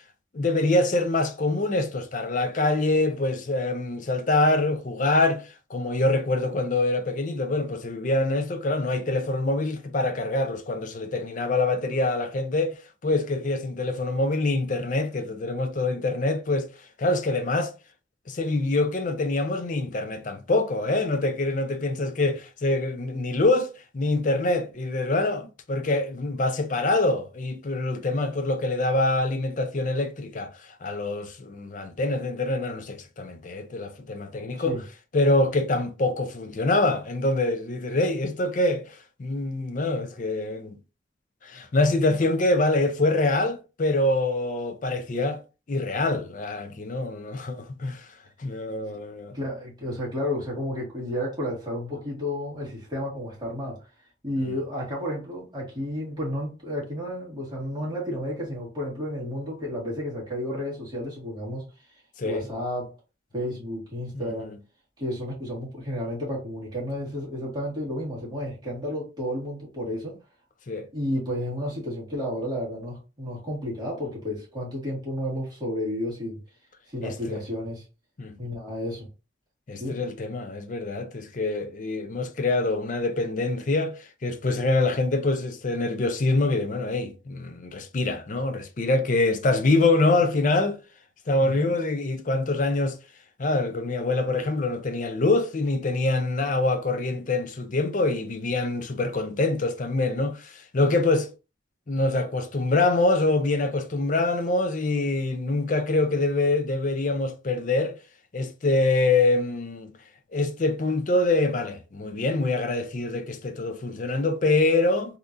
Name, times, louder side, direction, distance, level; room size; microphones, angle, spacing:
voice 1, 0.3-16.7 17.0-17.7 18.3-30.5 30.8-34.8 35.1-40.8 41.4-45.4 45.7-48.1 48.4-49.4 62.2-62.5 64.1-64.5 70.7-70.9 77.0-77.4 78.2-78.4 79.7-90.8 91.3-93.0 93.4-101.3 101.9-108.0 108.3-109.9 110.3-115.2, left 2 dB, 40° left, 0.5 m, -25 dB
voice 2, 49.3-53.8 54.2-61.6 62.2-62.9 63.3-64.5 65.0-70.2 70.9-76.4 76.9-77.8 78.4-79.1 79.8-80.0 91.4-91.7, left 1 dB, 20° right, 1.7 m, -31 dB
3.6 x 2.8 x 2.5 m
head